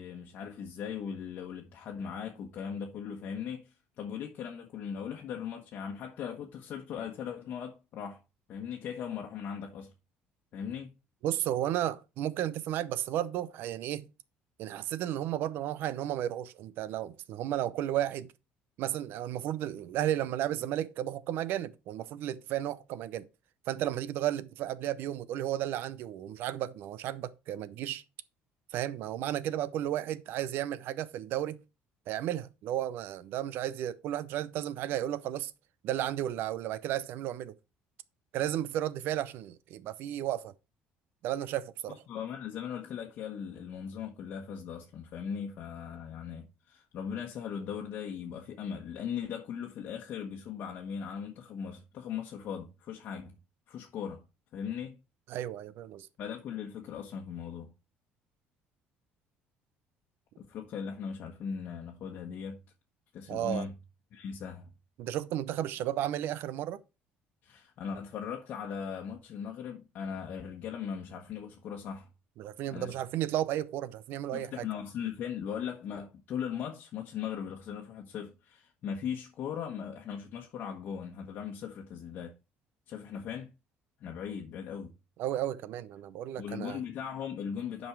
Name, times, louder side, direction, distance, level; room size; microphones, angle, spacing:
voice 1, 0.0-8.2 8.5-9.9 10.5-10.9 41.9-53.4 53.7-54.2 54.5-55.0 56.2-57.7 60.4-62.6 63.1-63.7 64.1-64.7 67.4-72.1 72.7-72.9 74.3-82.3 82.9-83.5 84.0-84.9 86.4-87.9, left 7 dB, 50° left, 1.2 m, -39 dB
voice 2, 11.2-14.1 14.6-18.3 18.8-23.3 23.7-28.0 28.7-31.6 32.1-35.5 35.8-37.5 38.3-40.5 41.2-42.0 55.3-56.1 63.3-63.7 65.0-66.8 72.4-74.7 85.2-86.8, right 12 dB, 65° right, 0.7 m, -33 dB
9.0 x 5.4 x 4.6 m
cardioid pair, 150°, 4 cm